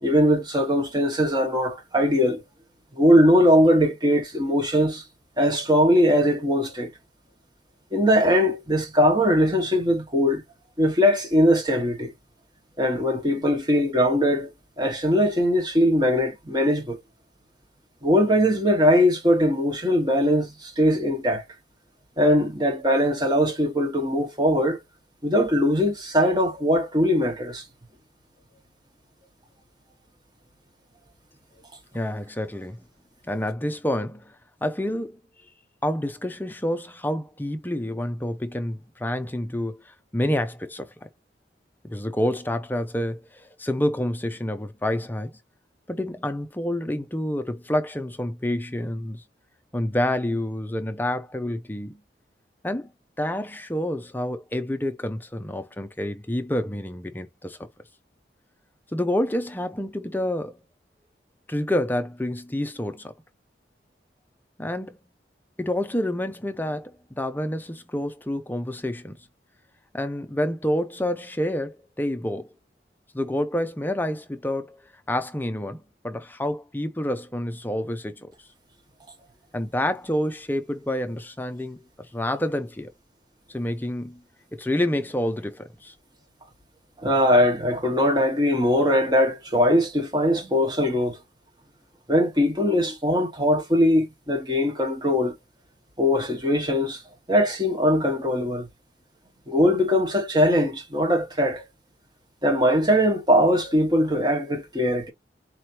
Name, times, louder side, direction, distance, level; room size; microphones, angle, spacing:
voice 1, 0.0-2.4 3.0-5.0 5.4-6.9 7.9-10.4 10.8-12.1 12.8-14.5 14.8-17.0 18.0-21.4 22.2-24.8 25.2-27.6 87.0-91.2 92.1-95.3 96.0-97.0 97.3-98.7 99.5-101.6 102.4-105.1, equal, 25° right, 1.5 m, -21 dB
voice 2, 31.9-32.8 33.3-34.3 34.6-35.2 35.8-41.1 41.8-45.3 45.9-49.2 49.7-52.0 52.6-52.9 53.2-57.6 58.9-60.5 61.5-63.1 64.6-65.0 65.6-69.2 69.9-72.5 73.1-74.8 75.1-78.3 79.5-81.8 82.1-82.9 83.5-84.2 84.5-85.9, left 1 dB, 10° left, 0.5 m, -28 dB
4.2 x 3.1 x 2.9 m
head